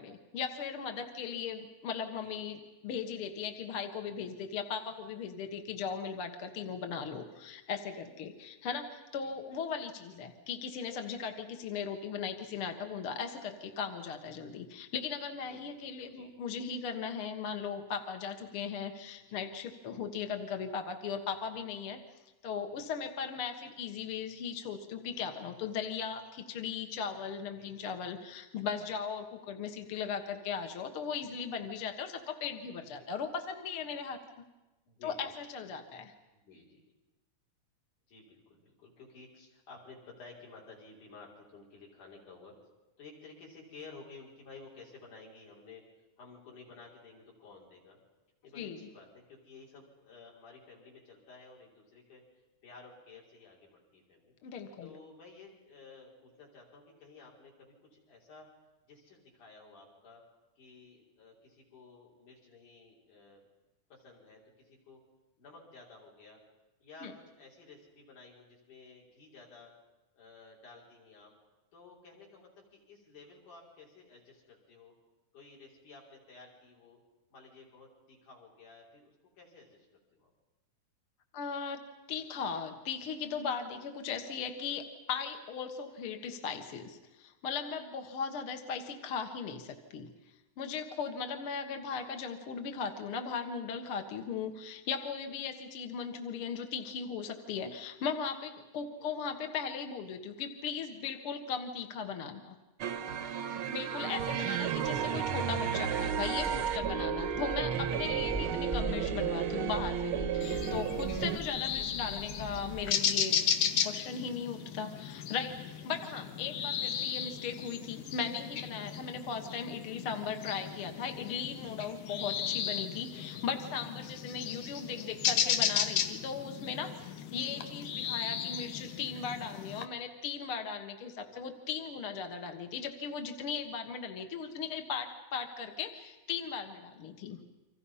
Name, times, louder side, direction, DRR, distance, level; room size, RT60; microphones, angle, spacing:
voice 1, 0.0-22.0 22.4-34.2 35.0-36.1 48.6-48.8 54.4-55.0 67.0-67.1 81.3-90.1 90.6-102.6 103.7-113.4 113.8-137.4, left 6 dB, 50° left, 5 dB, 2.0 m, -38 dB
voice 2, 15.5-15.8 16.1-16.7 19.2-19.4 27.6-27.7 32.9-33.1 34.9-35.3 36.3-36.9 38.1-42.5 43.0-45.8 46.2-48.0 48.4-52.2 52.6-54.3 54.8-58.5 58.9-60.2 60.6-63.4 63.9-64.4 64.7-65.0 65.4-66.4 66.8-69.7 70.1-71.3 71.7-74.9 75.3-77.0 77.3-80.3 89.0-89.1 91.9-92.0 96.2-96.4 99.0-99.1 116.9-117.0 123.1-123.3 124.0-124.1 128.1-128.3 131.3-131.4, left 4 dB, 70° left, -3 dB, 6.9 m, -54 dB
sound 1, 102.8-111.4, right 8 dB, 60° right, 1.4 m, -33 dB
sound 2, 106.3-112.9, right 2 dB, 5° right, 1.2 m, -42 dB
sound 3, 110.4-129.8, left 9 dB, 85° left, 2.9 m, -35 dB
30.0 x 25.0 x 5.6 m, 1.0 s
omnidirectional pair, 3.7 m